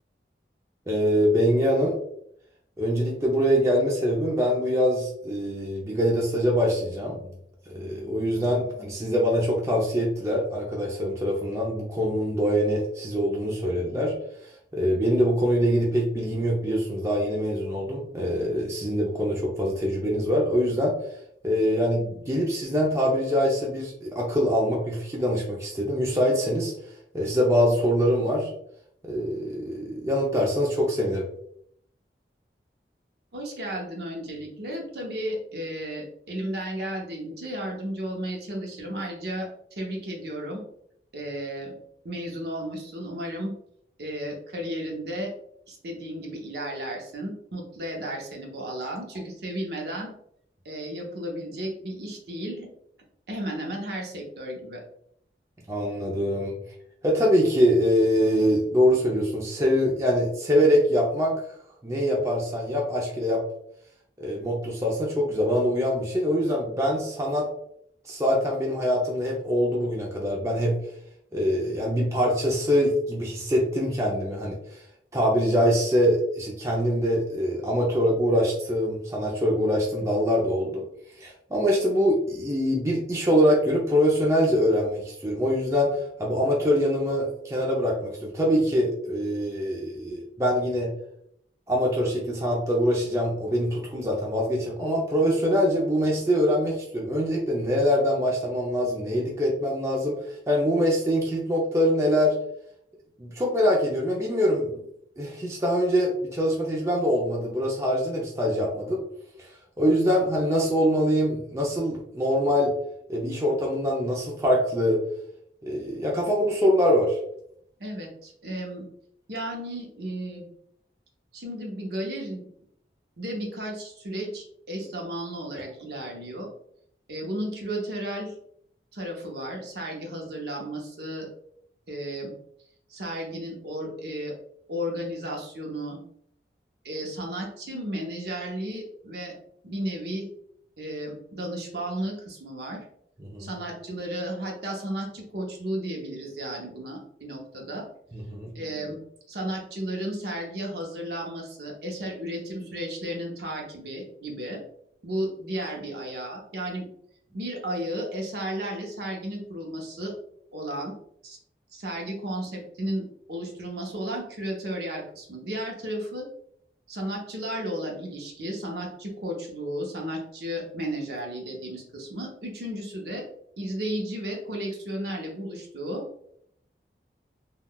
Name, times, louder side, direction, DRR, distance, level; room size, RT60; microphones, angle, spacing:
voice 1, 0.9-2.0 2.8-7.2 7.7-14.2 14.7-21.0 21.4-26.7 27.1-28.5 29.0-31.2 48.8-49.0 55.7-56.6 57.0-61.4 61.8-63.4 64.2-67.5 68.1-70.8 71.3-74.8 75.1-80.8 81.2-90.9 91.7-102.4 103.2-104.8 105.2-109.0 109.4-109.5 109.8-112.7 113.1-115.0 115.6-117.2 143.2-143.5 148.1-148.5, equal, 15° right, -2 dB, 0.5 m, -24 dB
voice 2, 33.3-40.6 41.1-41.8 42.0-43.5 44.0-45.3 45.7-50.1 50.6-52.7 53.3-54.8 117.8-118.9 119.3-120.5 121.3-122.5 123.2-126.5 127.1-128.3 128.9-131.3 131.9-132.3 132.9-134.4 134.7-136.0 136.8-139.3 139.6-140.3 140.8-142.8 143.4-147.9 148.5-149.0 149.3-154.6 155.0-156.9 157.3-160.1 160.5-160.9 161.2-161.4 161.7-166.3 166.9-173.2 173.6-176.0, right 1 dB, 65° right, 0 dB, 0.7 m, -33 dB
3.6 x 2.3 x 2.2 m, 0.70 s
head